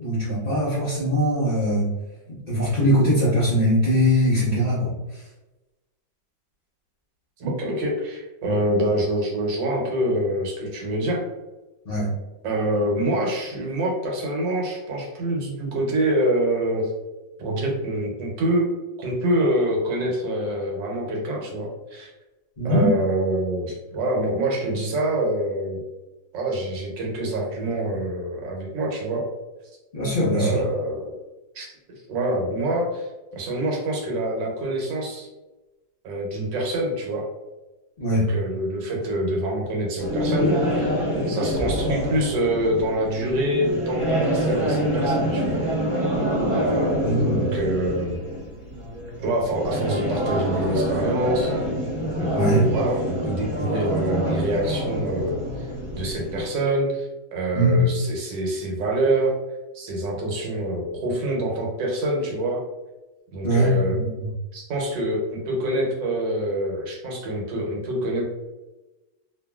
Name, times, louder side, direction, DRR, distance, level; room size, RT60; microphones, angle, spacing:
voice 1, 0.0-1.9 2.5-4.9 11.8-12.1 22.6-22.9 29.9-30.6 38.0-38.3 47.0-47.4 52.3-52.7 57.5-57.8 63.4-64.3, equal, 45° left, -8 dB, 0.7 m, -21 dB
voice 2, 7.4-11.2 12.4-16.9 17.4-18.7 19.0-22.1 22.6-25.8 26.3-29.2 30.3-31.2 31.5-31.7 32.1-33.0 33.3-35.3 36.0-37.3 38.1-40.9 41.3-45.6 46.5-48.2 49.2-51.5 52.3-59.3 59.7-62.6 63.3-64.0 64.5-68.2, right 1 dB, 80° right, -1 dB, 1.5 m, -26 dB
sound 1, 40.0-56.5, equal, 40° right, 0.4 m, -26 dB
2.7 x 2.6 x 2.3 m, 1.1 s
omnidirectional pair, 1.9 m